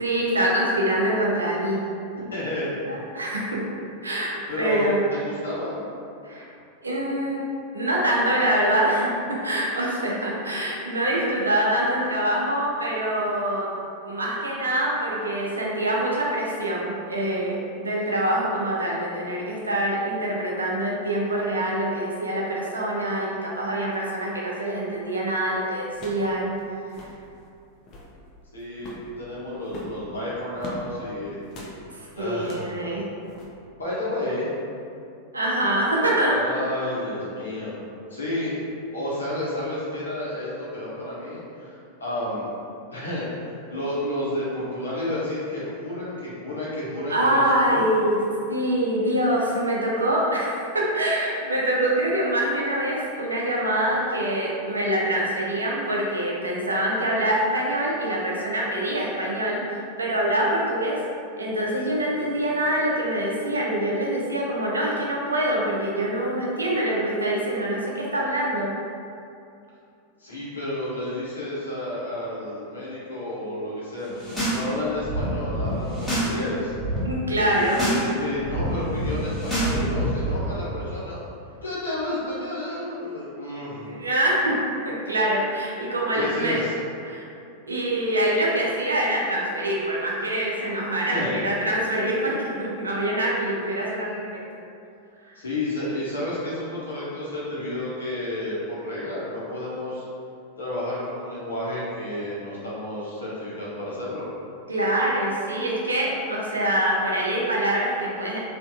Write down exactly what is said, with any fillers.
Sí, solo tirando la i. Pero, Pero ¿te gustaba? mm, no tanto, la verdad. O sea, no disfrutaba tanto el trabajo, pero más que nada porque sentía mucha presión, eh, del trabajo como tal, de tener que estar interpretando en tiempo real lo que decía la persona y que capaz habían personas que no se les entendía nada de lo que decían. Sí, tenemos los, los mindfuck-ups y... Sí, ah, re. by the way. Ajá. Ay, Dios mío. Sí, o sabes, sabes qué era, es lo peor para mí. Am, lo- los de Portugal y Brasil que juran, que juran, que juran que eres tú. Ay, sí, Dios, me tocó, me tocó creo que más de una vez una llamada que me la transferían porque pensaban que hablaba español y la persona pedía español, pero hablaba portugués. Entonces yo no entendía nada de lo que me decían y yo les decía como, no, es que no puedo porque yo no, no entiendo lo que me está diciendo, no sé qué está hablando. Sí, pero le dices a- al médico o lo que sea, no hablan español, hablan portugués. Mm, Y, Claro. y dice, no, pero pues yo hablo español. Y no, se enoja la persona. Yo te hablo español. Like, mm, Claro, y como ¿qué le, me- hacías? y ahí lo que hacía era transferir, por más que se enojaran, era transferir porque no, no había nada que yo pudiera hacer al respecto. Sí, sa- y sabes que eso es lo correcto hacer debido a que por regla no podemos trabajar con un lenguaje que no estamos certificados para hacerlo. Claro, sí, es que, o sea, por ahí hay palabras que pueden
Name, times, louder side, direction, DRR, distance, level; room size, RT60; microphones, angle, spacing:
voice 1, 0.0-1.8 2.8-3.7 4.0-5.0 6.2-6.5 6.8-7.5 7.7-13.7 14.1-26.5 31.9-33.1 35.3-36.4 47.1-48.2 48.5-61.0 61.4-68.7 77.0-77.8 83.8-86.6 87.0-87.2 87.7-94.4 104.7-108.4, right 1 dB, 75° right, -4 dB, 0.5 m, -25 dB
voice 2, 2.3-3.0 4.5-5.8 28.5-31.4 32.1-32.6 33.8-34.5 36.2-37.8 38.1-38.6 38.9-42.5 42.9-47.9 70.2-74.1 74.5-76.7 77.4-81.2 81.6-84.0 86.1-86.7 91.1-91.5 95.3-100.0 100.6-104.2, left 1 dB, 75° left, -8 dB, 1.0 m, -31 dB
sound 1, 24.9-25.2 25.9-26.3 26.6-26.7 26.8-27.2 27.7-28.2 28.8-29.1 29.6-30.9 31.5-31.8 32.4-32.7 33.3-33.5, left 1 dB, 35° left, 0.5 m, -41 dB
sound 2, 74.0-74.6 74.9-76.3 76.6-77.0 77.4-78.0 78.3-80.4, right 1 dB, 5° left, 1.2 m, -27 dB
3.3 x 2.4 x 2.6 m, 2.6 s
figure-of-eight pair, 90°, 0 cm